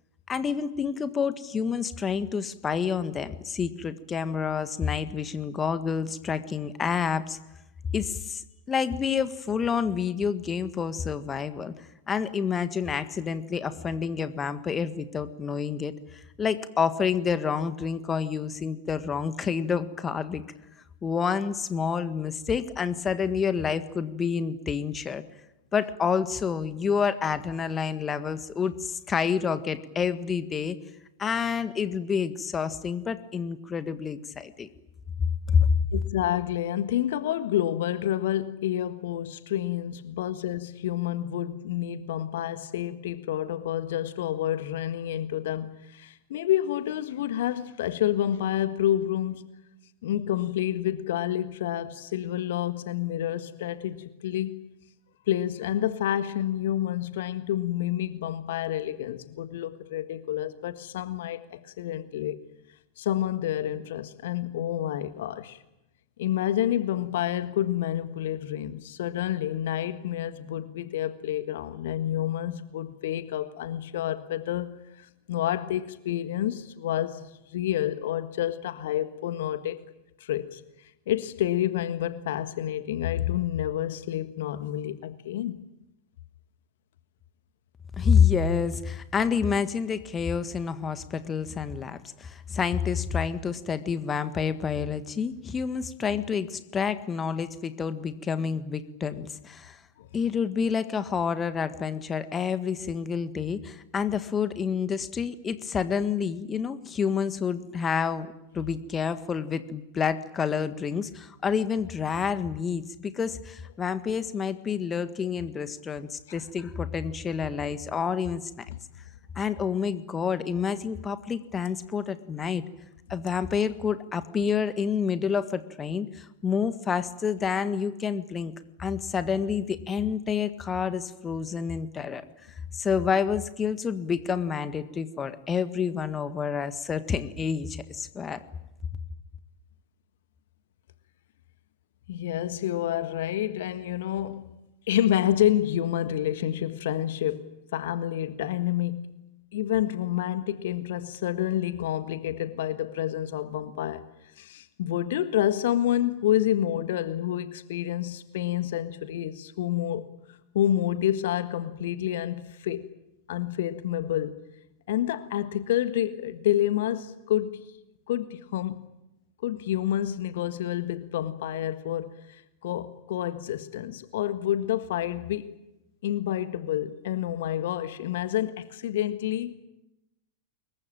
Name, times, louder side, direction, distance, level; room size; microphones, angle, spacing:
voice 1, 0.3-7.4 7.9-11.7 12.1-20.4 21.0-25.2 25.7-30.8 31.2-34.7 35.2-35.8 88.0-99.8 100.1-108.3 108.5-118.7 119.3-122.6 123.1-128.5 128.8-132.2 132.7-138.4, left 6 dB, 20° left, 1.7 m, -28 dB
voice 2, 35.9-49.4 50.0-54.5 55.3-62.4 63.0-65.6 66.2-79.8 80.2-80.6 81.1-85.6 100.0-100.1 116.3-116.4 142.1-144.5 144.9-149.1 149.5-154.0 154.4-160.0 160.5-162.8 163.3-164.4 164.9-167.6 168.1-168.8 169.4-175.5 176.0-179.5, left 12 dB, 55° left, 1.5 m, -28 dB
25.0 x 22.5 x 9.0 m
figure-of-eight pair, 90°, 0 cm